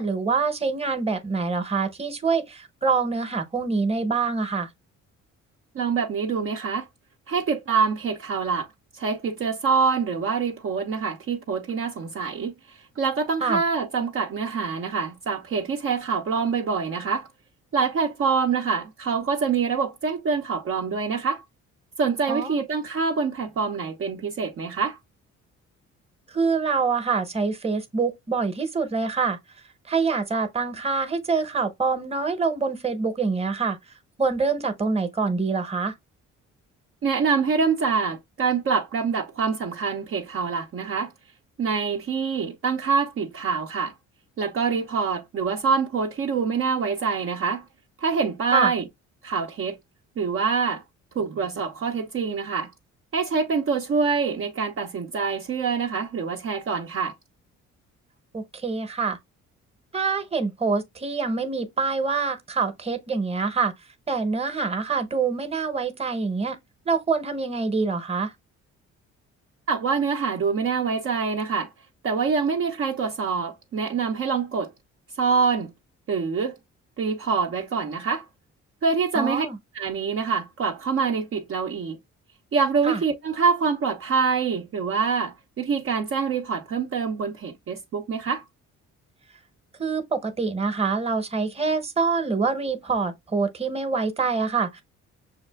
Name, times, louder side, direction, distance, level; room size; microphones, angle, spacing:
voice 1, 0.0-4.7 13.4-13.6 22.3-22.6 26.3-29.4 29.9-33.8 34.2-35.9 48.5-48.7 58.3-59.2 59.9-63.7 64.1-66.6 66.8-68.3 79.1-79.6 82.8-83.0 89.8-94.8, right 4 dB, 20° right, 0.9 m, -25 dB
voice 2, 5.7-6.9 7.3-8.7 8.9-17.3 17.7-21.4 22.0-25.0 37.0-41.1 41.6-43.9 44.4-47.7 48.0-48.9 49.2-49.8 50.2-50.8 51.1-52.7 53.1-57.1 69.7-71.7 72.0-74.7 75.2-75.7 76.1-76.6 77.0-78.2 78.8-79.5 79.7-82.0 82.5-88.4, right 5 dB, 45° right, 0.6 m, -25 dB
6.3 x 2.4 x 2.2 m
cardioid pair, 90°, 30 cm